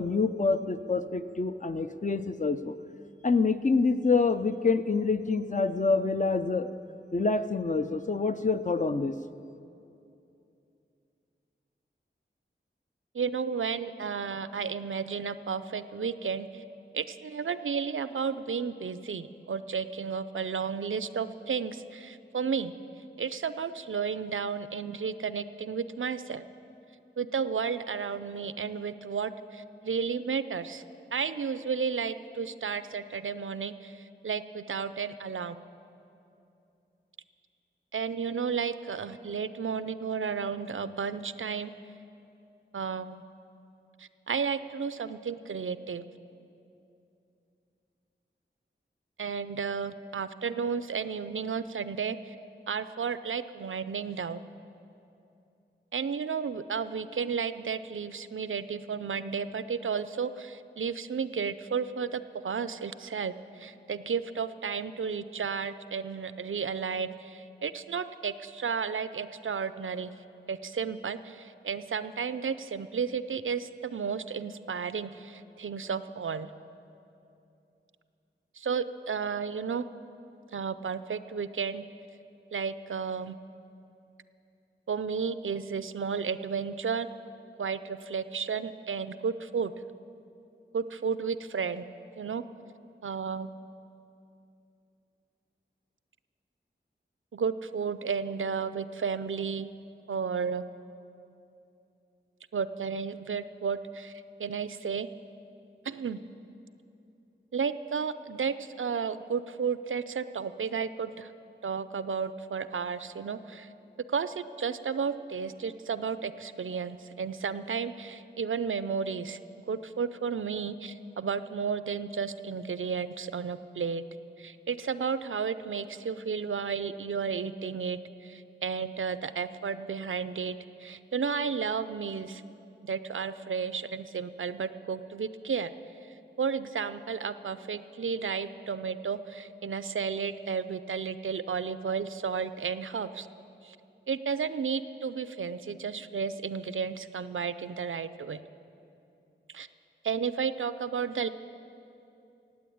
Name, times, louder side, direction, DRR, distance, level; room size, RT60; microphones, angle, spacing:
voice 1, 0.0-2.8 3.2-6.7 7.1-9.1, left 4 dB, 40° left, 11 dB, 0.5 m, -26 dB
voice 2, 13.1-16.6 16.9-22.7 23.2-26.4 27.2-30.8 31.1-35.6 37.9-41.7 42.7-43.2 44.0-46.0 49.2-52.4 52.7-54.4 55.9-70.1 70.5-76.5 78.6-79.9 80.5-81.8 82.5-83.4 84.9-87.1 87.6-89.7 90.7-91.9 92.2-92.4 93.0-93.5 97.3-99.7 100.1-100.7 102.5-105.1 105.8-106.2 107.5-111.3 111.6-113.7 114.1-119.4 119.7-124.0 124.4-132.4 132.8-135.7 136.4-143.3 143.6-143.8 144.1-148.4 149.5-149.7 150.0-151.3, right 6 dB, 85° right, 13 dB, 0.5 m, -33 dB
17.5 x 8.5 x 8.6 m, 2.7 s
wide cardioid pair, 70°, 20 cm